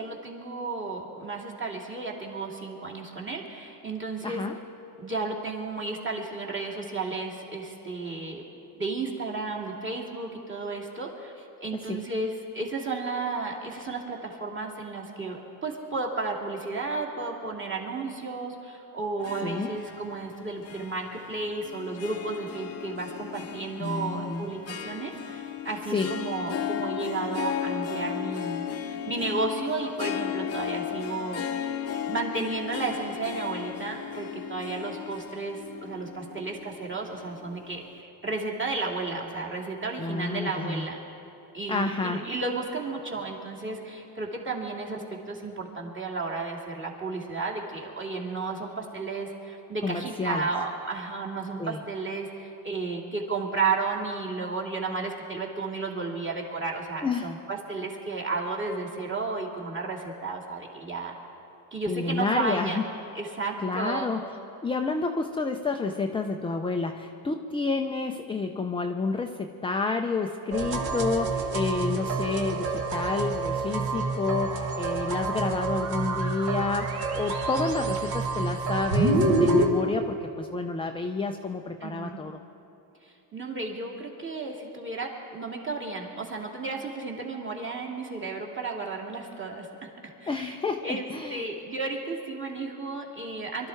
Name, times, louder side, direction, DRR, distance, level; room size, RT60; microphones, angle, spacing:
voice 1, 0.0-4.4 5.0-8.4 8.8-28.6 28.9-31.8 32.0-41.0 41.5-61.2 61.7-62.9 63.1-64.3 81.8-82.2 83.0-93.7, right 3 dB, 25° right, -2 dB, 2.4 m, -33 dB
voice 2, 4.2-4.6 11.9-12.0 19.4-19.7 23.8-24.5 25.9-26.1 40.0-40.9 41.7-42.2 49.8-50.5 51.6-51.8 57.0-57.3 61.9-62.9 63.6-64.3 64.6-82.4 90.3-91.4, left 4 dB, 10° left, 3 dB, 0.4 m, -30 dB
Harp, 19.2-37.6, left 9 dB, 30° left, 0.9 m, -35 dB
sound 1, 70.5-79.7, right 3 dB, 55° right, 1.7 m, -27 dB
23.5 x 13.0 x 4.5 m, 3.0 s
cardioid pair, 125°, 46 cm